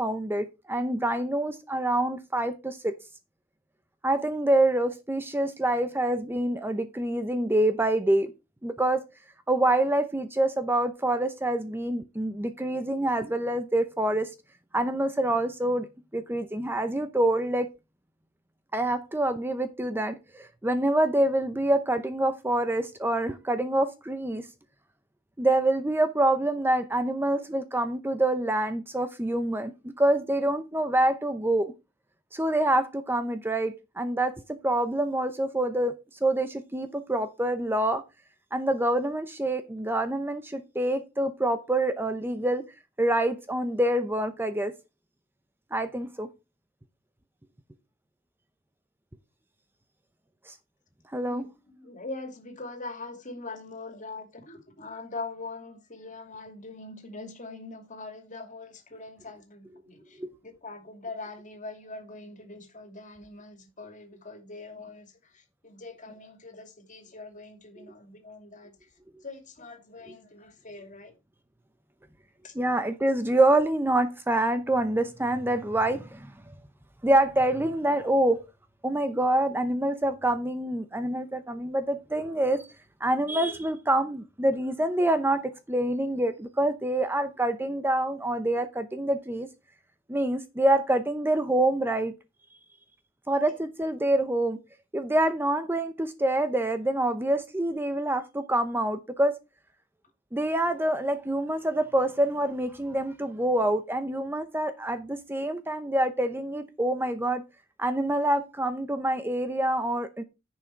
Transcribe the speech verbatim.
founded, and rhinos around five to six. I think their uh, species life has been uh, decreasing day by day because a wildlife features about forest has been in- decreasing as well as their forest animals are also decreasing. As you told, like I have to agree with you that whenever there will be a cutting of forest or cutting of trees, there will be a problem that animals will come to the lands of human because they don't know where to go, so they have to come it, right? And that's the problem also for the, so they should keep a proper law, and the government sh- government should take the proper uh, legal rights on their work, I guess. I think so. Hello. Yes, because I have seen one more that uh, the one C M has doing to destroying the forest. The whole students has been they started the rally why you are going to destroy the animals forest because their homes. If they're coming to the cities, you are going to be not be on that. So it's not going to be fair, right? Yeah, it is really not fair to understand that why they are telling that, oh oh my god, animals are coming, animals are coming, but the thing is animals will come. The reason they are not explaining it because they are cutting down or they are cutting the trees means they are cutting their home, right? Forest itself their home. If they are not going to stay there, then obviously they will have to come out because they are the, like, humans are the person who are making them to go out, and humans are at the same time they are telling it, oh my god, animal have come to my area or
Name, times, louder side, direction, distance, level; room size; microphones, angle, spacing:
voice 1, 0.0-2.9 4.0-8.3 8.6-9.0 9.5-14.3 14.7-15.9 16.1-17.7 18.7-24.5 25.4-31.7 32.3-36.0 36.2-38.0 38.5-42.6 43.0-44.7 45.7-46.3 50.5-50.6 51.1-51.4 60.2-60.3 67.8-67.9 72.5-76.3 77.0-78.4 78.8-82.7 83.0-89.5 90.1-92.1 93.3-94.6 94.9-99.4 100.3-107.4 107.8-110.2, right 1 dB, 10° right, 0.7 m, -26 dB
voice 2, 51.2-68.7 69.2-71.1 72.4-72.5 93.4-93.6, left 3 dB, 40° left, 2.5 m, -42 dB
10.5 x 6.0 x 4.5 m
head